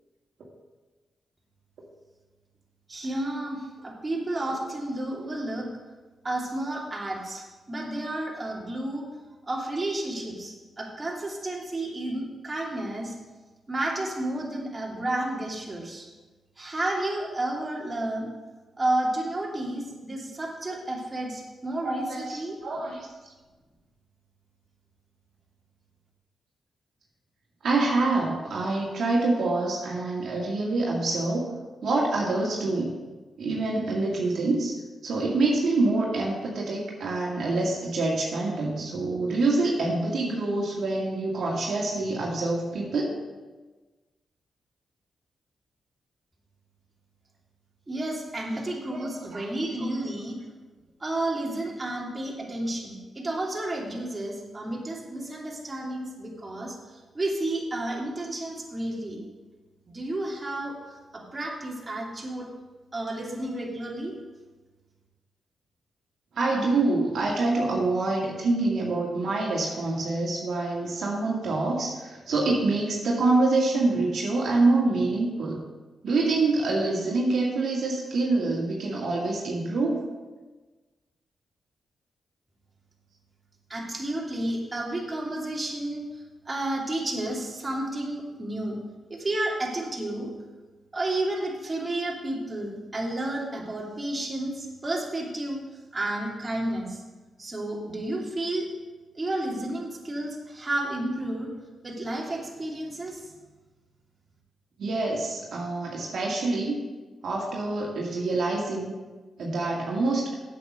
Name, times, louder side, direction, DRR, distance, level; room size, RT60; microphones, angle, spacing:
voice 1, 2.9-5.7 6.2-9.1 9.4-13.1 13.7-16.1 16.6-18.3 18.8-22.6 47.9-50.4 51.0-59.3 59.8-60.8 61.1-62.5 62.9-64.1 83.7-88.8 89.1-90.3 90.9-95.6 95.9-97.0 97.4-98.7 99.1-101.5 101.8-103.3, right 1 dB, 30° right, -2 dB, 2.8 m, -31 dB
voice 2, 21.8-23.1 27.6-31.5 31.8-32.9 33.4-34.7 35.0-43.1 48.9-49.4 49.8-49.9 66.3-75.6 76.0-80.0 104.8-106.8 107.2-108.9 109.4-110.3, right 2 dB, 75° right, -3 dB, 2.0 m, -26 dB
8.2 x 7.6 x 6.3 m, 1.3 s
supercardioid pair, 55°, 0 cm